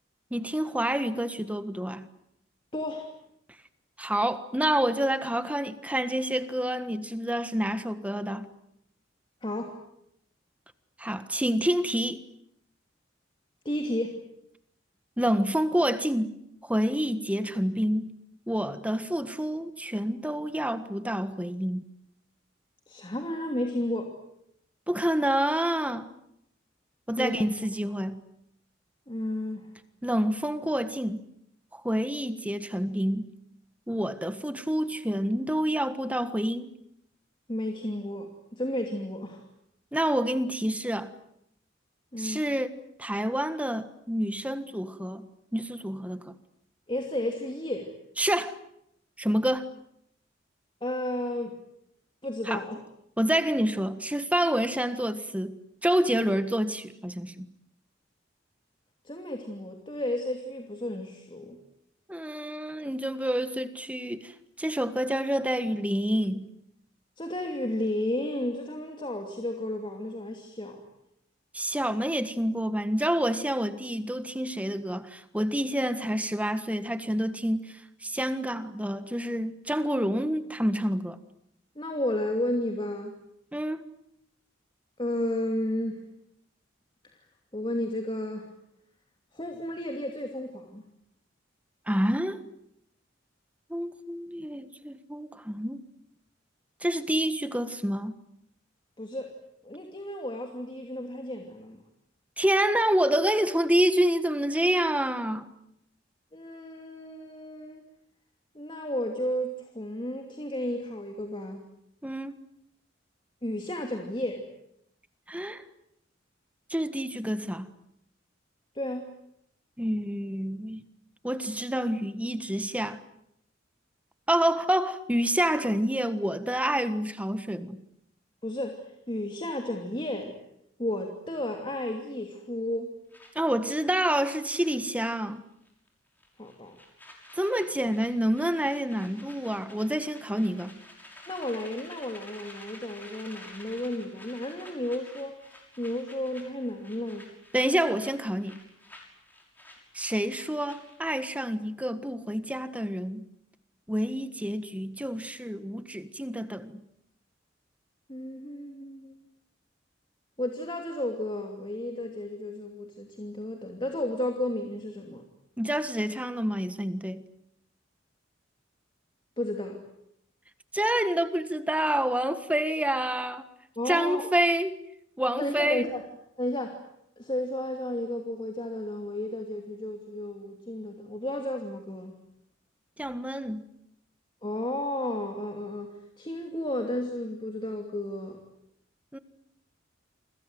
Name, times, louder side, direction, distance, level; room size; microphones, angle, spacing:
voice 1, 0.3-2.1 4.0-8.5 11.0-12.2 15.2-16.3 16.6-18.1 18.5-21.8 24.9-26.1 27.1-28.2 30.0-31.2 31.7-33.3 33.9-36.8 39.9-41.1 42.2-45.2 45.5-46.3 48.2-48.6 49.2-49.7 52.5-52.6 53.2-57.5 62.1-66.5 71.5-81.2 83.5-83.8 91.9-92.4 93.7-95.8 96.8-98.2 102.4-105.4 112.0-112.4 115.3-115.6 116.7-117.7 119.8-120.8 121.2-123.0 124.3-127.8 133.3-135.4 137.3-140.7 147.5-148.6 149.9-153.2 153.9-156.8 165.6-167.3 170.7-173.5 173.9-174.8 175.2-175.9 183.0-183.6 189.1-189.2, equal, 5° right, 1.5 m, -28 dB
voice 2, 2.7-3.1 9.4-9.8 13.6-14.2 22.9-24.1 27.2-27.4 29.1-29.7 37.5-39.4 42.1-42.4 46.9-47.9 50.8-51.5 52.2-52.8 59.0-61.6 67.2-70.8 81.8-83.2 85.0-86.0 87.0-87.1 87.5-88.5 89.3-90.9 99.0-99.3 99.6-101.8 106.3-107.8 108.5-111.6 113.4-114.4 118.7-119.1 128.4-130.3 130.8-133.0 136.4-136.8 141.3-147.3 158.1-159.2 160.4-165.2 169.4-169.8 173.8-174.3 175.3-176.0 176.4-176.8 177.2-182.1 184.4-188.4, left 1 dB, 25° left, 2.7 m, -33 dB
Little Balls, 133.1-135.4 135.6-135.9 136.2-151.1, left 1 dB, 10° left, 6.4 m, -51 dB
29.0 x 25.5 x 8.0 m
head